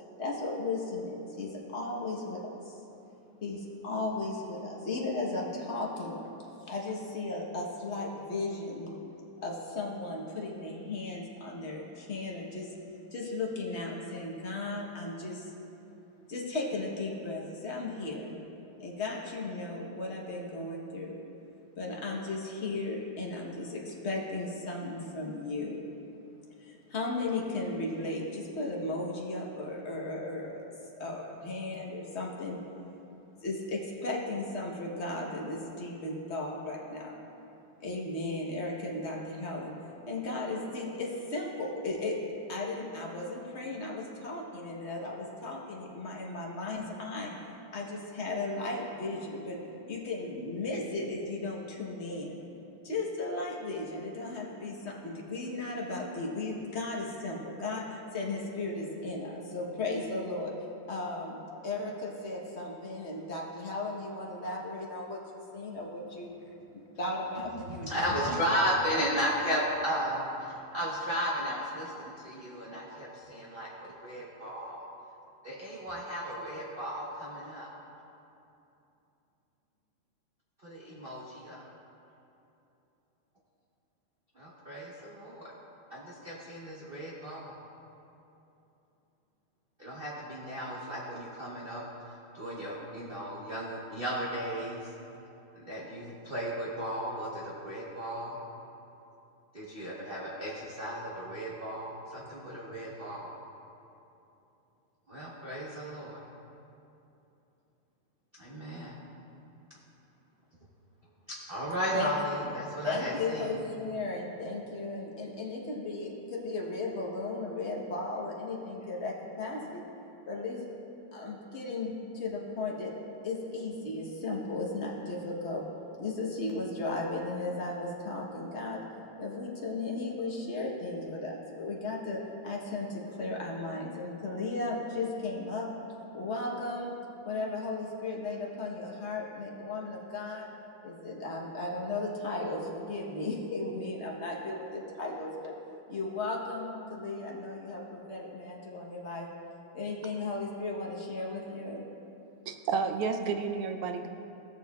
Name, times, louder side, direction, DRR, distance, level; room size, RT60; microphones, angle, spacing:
voice 1, 0.2-2.8 3.4-6.2 6.6-8.9 9.4-12.7 13.1-15.5 16.3-18.4 18.8-21.1 21.8-25.8 26.6-30.6 31.0-32.6 33.4-37.2 37.8-39.7 40.1-42.2 42.5-47.3 47.7-49.6 49.9-52.3 52.8-60.5 60.9-66.3 67.0-68.3 111.9-112.1 112.8-119.8 120.3-120.6 121.1-122.9 123.2-125.6 126.0-128.8 129.2-135.7 136.1-136.9 137.2-140.5 140.8-145.5 145.9-149.3 149.7-151.9, left 2 dB, 45° left, -2 dB, 0.9 m, -35 dB
voice 2, 67.7-74.8 75.4-77.7 80.6-81.6 84.3-85.5 85.9-87.6 89.8-94.9 95.5-98.4 99.5-103.3 105.1-106.2 108.4-109.0 111.4-113.6, equal, 45° right, -7 dB, 0.7 m, -35 dB
voice 3, 152.5-154.1, right 5 dB, 85° right, 6 dB, 1.6 m, -31 dB
17.5 x 6.8 x 2.3 m, 2.8 s
omnidirectional pair, 2.4 m